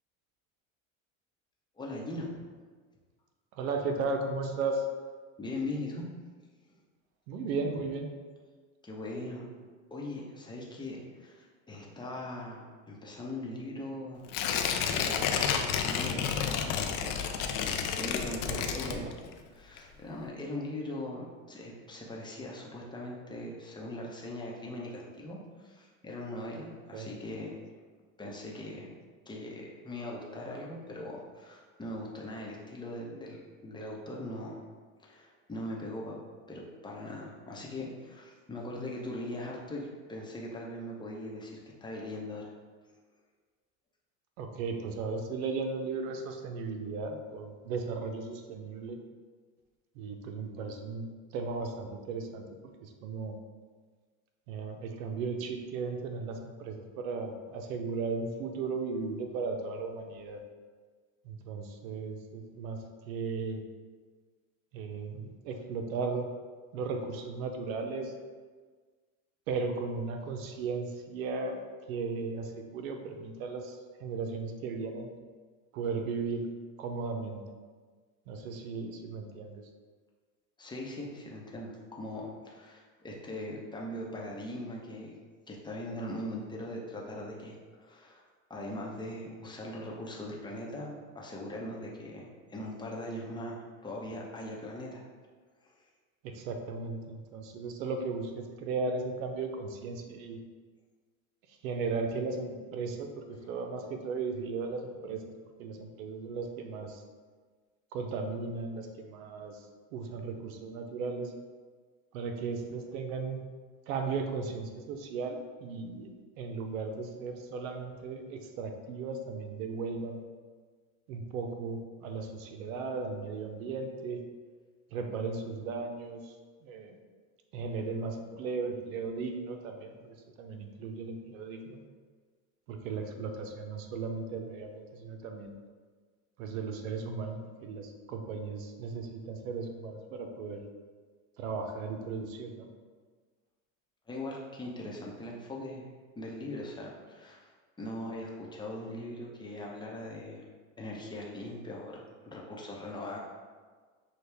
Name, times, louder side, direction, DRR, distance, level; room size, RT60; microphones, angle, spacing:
voice 1, 1.8-2.3 5.4-6.1 8.8-9.5 9.9-14.2 14.8-19.1 19.5-27.5 28.2-28.9 29.3-34.6 35.0-36.2 36.5-42.5 80.6-85.1 85.5-88.2 88.5-95.0 95.6-95.7 144.1-145.9 146.2-147.5 147.8-150.4 150.8-152.0 152.2-153.2, left 1 dB, 10° left, -3 dB, 0.8 m, -40 dB
voice 2, 3.5-4.8 7.3-8.1 18.4-19.1 26.9-27.1 44.4-49.0 50.0-52.5 52.8-53.4 54.5-60.4 61.2-62.8 63.1-63.6 64.7-66.3 66.7-68.1 69.5-71.6 71.9-75.1 75.7-76.5 76.8-77.4 78.3-79.6 96.2-100.4 101.6-105.2 105.6-107.0 107.9-109.6 109.9-111.3 112.1-113.4 113.9-116.1 116.4-120.2 121.1-124.2 124.9-126.3 126.6-127.0 127.5-131.8 132.7-135.5 136.4-140.6 141.4-142.7, right 4 dB, 85° right, 5 dB, 0.7 m, -36 dB
Tearing, 14.3-19.4 19.8-19.9, left 7 dB, 55° left, 0.5 m, -30 dB
6.2 x 2.3 x 3.4 m, 1.5 s
supercardioid pair, 105°, 40 cm